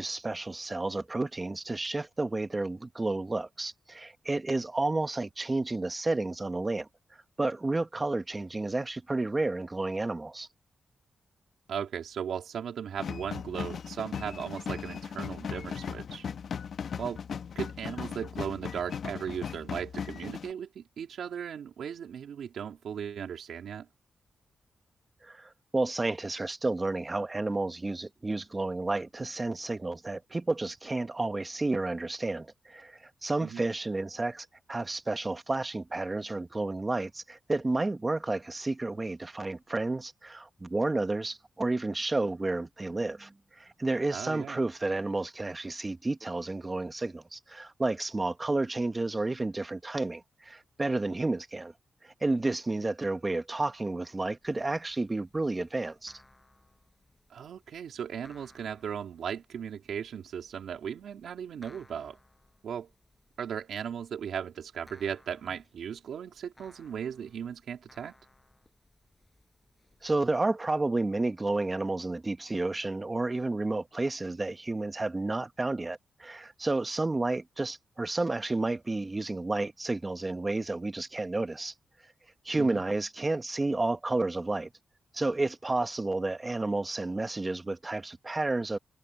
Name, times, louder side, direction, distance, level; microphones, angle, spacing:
voice 1, 0.0-6.9 7.4-10.5 25.2-51.7 52.0-56.2 70.0-81.7 82.4-84.7 85.1-88.8, right 2 dB, 20° right, 1.3 m, -31 dB
voice 2, 11.7-16.3 17.0-17.2 17.5-23.9 33.4-33.6 44.1-44.6 57.3-62.2 62.6-62.9 63.4-68.1 82.5-82.9, right 8 dB, 85° right, 3.1 m, -37 dB
sound 1, 13.0-20.5, left 7 dB, 65° left, 1.1 m, -37 dB
sound 2, 54.5-64.4 64.7-69.4 69.8-70.4, left 1 dB, 10° left, 6.6 m, -60 dB
wide cardioid pair, 145°, 0 cm